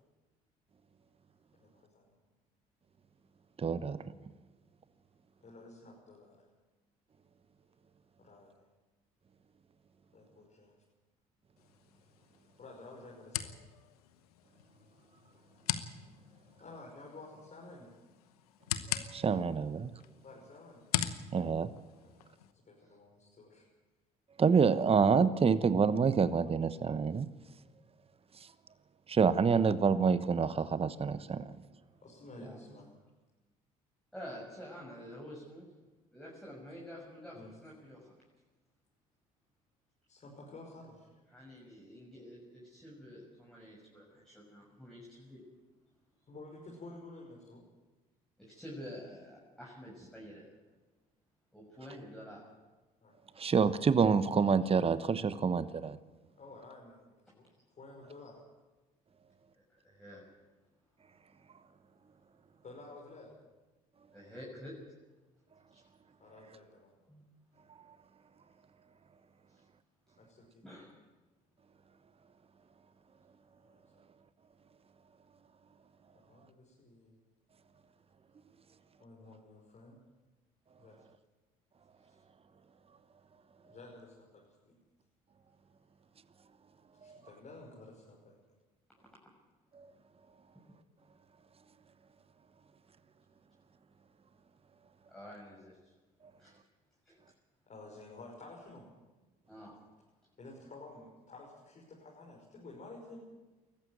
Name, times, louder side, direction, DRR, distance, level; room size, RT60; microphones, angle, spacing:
voice 1, 1.6-2.2 5.4-6.4 8.2-8.6 10.1-10.7 12.6-13.7 16.6-17.9 20.2-20.8 22.0-23.7 32.0-32.9 37.3-37.5 40.1-41.1 46.3-47.6 53.0-53.2 56.4-57.5 57.7-58.4 62.6-63.4 66.2-67.0 70.2-70.6 73.6-74.1 76.1-77.1 79.0-80.0 80.8-81.0 83.6-84.7 86.9-88.4 97.7-98.9 100.4-103.2, left 2 dB, 40° left, -3 dB, 5.9 m, -52 dB
voice 2, 3.6-4.1 19.1-19.9 21.3-21.7 24.4-27.3 29.1-31.5 53.4-56.0 87.0-87.2 89.7-89.9, right 5 dB, 30° right, 14 dB, 1.1 m, -27 dB
sound 1, 11.6-22.5, left 11 dB, 85° left, 1.0 m, -42 dB
voice 3, 32.3-32.8 34.1-35.7 36.1-38.1 41.3-45.4 48.4-50.4 51.5-52.4 59.5-60.3 64.1-64.8 65.7-65.8 67.1-67.2 69.5-69.6 70.6-70.9 95.1-95.9 96.4-96.6 97.0-97.2 99.5-99.7, equal, 5° left, -5 dB, 6.6 m, -49 dB
20.0 x 14.0 x 9.4 m, 1.2 s
hypercardioid pair, 55°, 19 cm